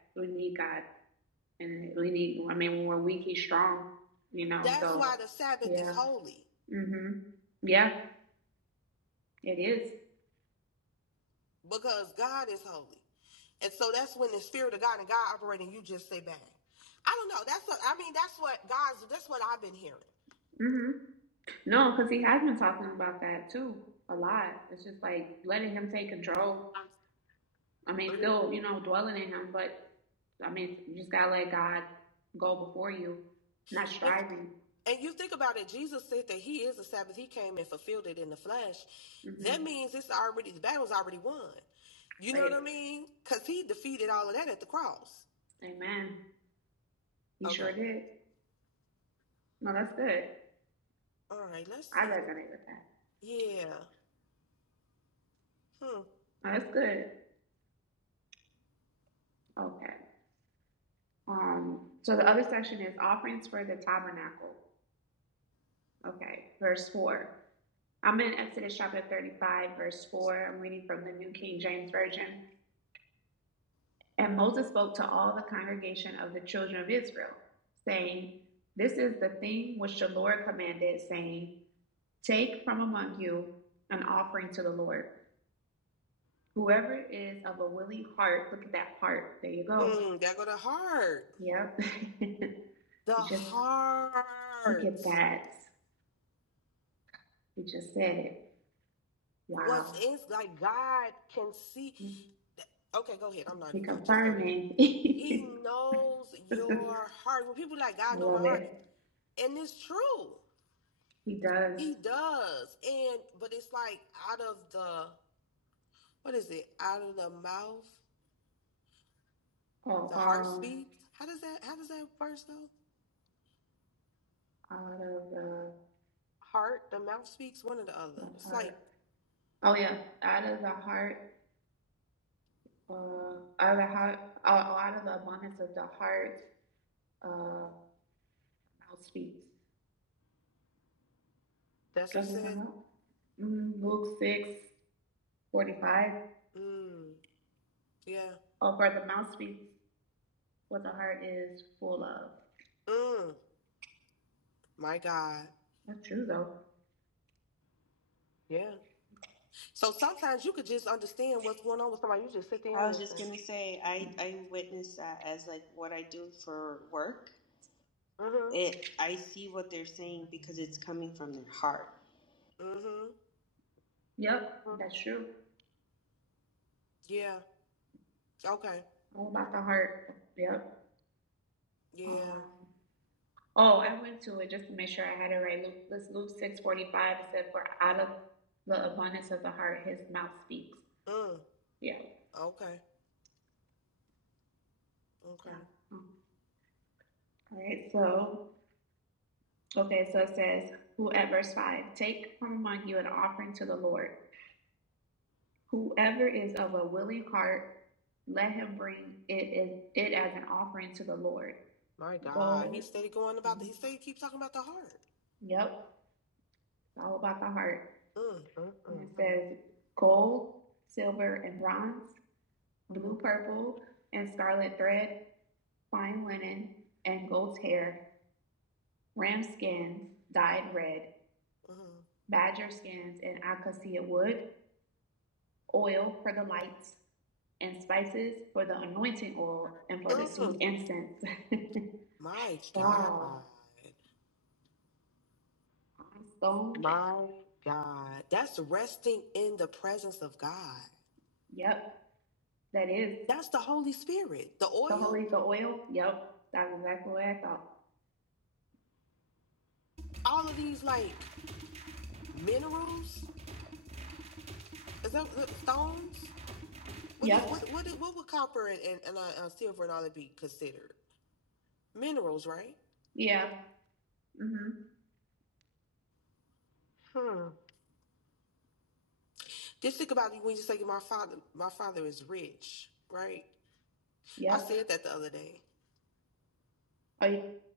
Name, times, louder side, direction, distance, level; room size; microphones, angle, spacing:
voice 1, 0.2-0.8 1.6-3.8 4.3-5.0 5.6-5.9 6.7-7.1 7.6-7.9 9.4-9.8 20.6-20.9 21.5-23.8 24.1-26.6 27.9-29.7 30.4-31.8 32.3-33.2 33.7-34.5 39.2-39.6 42.3-42.5 45.6-46.1 47.4-48.0 49.6-50.3 51.9-52.8 56.4-57.0 59.6-60.0 61.3-61.8 62.0-64.5 66.0-67.3 68.0-72.4 74.2-77.4 77.9-78.3 78.8-81.5 82.2-83.5 83.9-85.0 86.6-89.9 91.4-92.5 93.3-93.4 94.7-95.4 97.6-98.3 99.5-99.9 102.0-102.1 103.7-105.4 106.7-106.8 108.1-108.6 111.3-111.8 119.8-120.6 124.7-125.7 128.2-128.7 129.6-131.1 132.9-134.2 134.4-136.3 137.2-137.7 138.9-139.3 142.1-142.7 143.4-144.4 145.5-146.1 148.6-149.5 150.7-151.5 151.8-152.3 155.9-156.5 164.0-164.1 174.2-174.4 174.7-175.2 179.1-179.9 180.4-180.6 182.0-182.5 183.6-188.1 188.7-190.6 191.8-192.0 195.4-195.6 195.9-196.0 197.5-198.4 199.7-200.6 201.0-202.1 202.4-204.5 205.7-207.6 208.3-211.5 212.3-212.8 213.5-213.6 215.4-215.7 217.0-217.8 218.9-219.4 220.0-220.4 221.0-222.0 222.9-223.7 224.1-225.1 225.9-226.7 227.0-227.9 229.2-230.0 230.3-231.0 232.3-234.4 235.7-236.7 237.6-241.8 242.3-242.5 242.7-243.3 246.1-246.9 251.5-251.8 252.7-253.1 254.9-256.1 256.5-257.6 267.2-267.4 273.1-273.5 274.4-274.7 284.4-284.6 287.2-287.4, right 3 dB, 50° right, 3.3 m, -32 dB
voice 2, 4.6-6.3 11.6-12.9 13.3-16.5 16.8-20.0 24.1-24.4 26.7-26.9 28.1-28.5 33.7-33.8 34.0-34.1 34.9-45.2 47.4-47.8 51.3-51.9 53.2-53.9 55.8-56.0 89.8-91.2 93.1-94.8 99.5-102.2 102.9-104.4 105.2-108.6 109.4-110.4 111.8-115.1 116.2-117.8 120.1-120.9 121.2-122.7 126.5-128.7 141.9-142.6 146.5-147.2 148.1-148.4 152.9-153.4 154.8-155.5 158.5-158.8 159.5-163.2 168.2-168.6 172.6-173.1 174.7-174.8 177.1-177.4 178.4-178.8 181.9-182.5 191.1-191.4 192.3-192.8 195.2-195.7 212.0-215.0 218.2-219.1 222.9-223.2 231.7-232.0 240.1-240.6 242.2-243.4 243.8-243.9 246.7-250.9 253.3-255.2 260.2-261.1 262.3-263.3 265.0-266.3 267.2-270.9 271.9-272.7 277.1-277.5 279.4-283.4 284.3-285.6, left 5 dB, 75° left, 1.0 m, -35 dB
voice 3, 162.7-167.2 168.5-168.7 169.0-171.9, left 3 dB, 25° left, 2.0 m, -39 dB
sound 1, 260.0-268.0, right 1 dB, 30° right, 4.6 m, -46 dB
22.5 x 20.0 x 6.8 m
head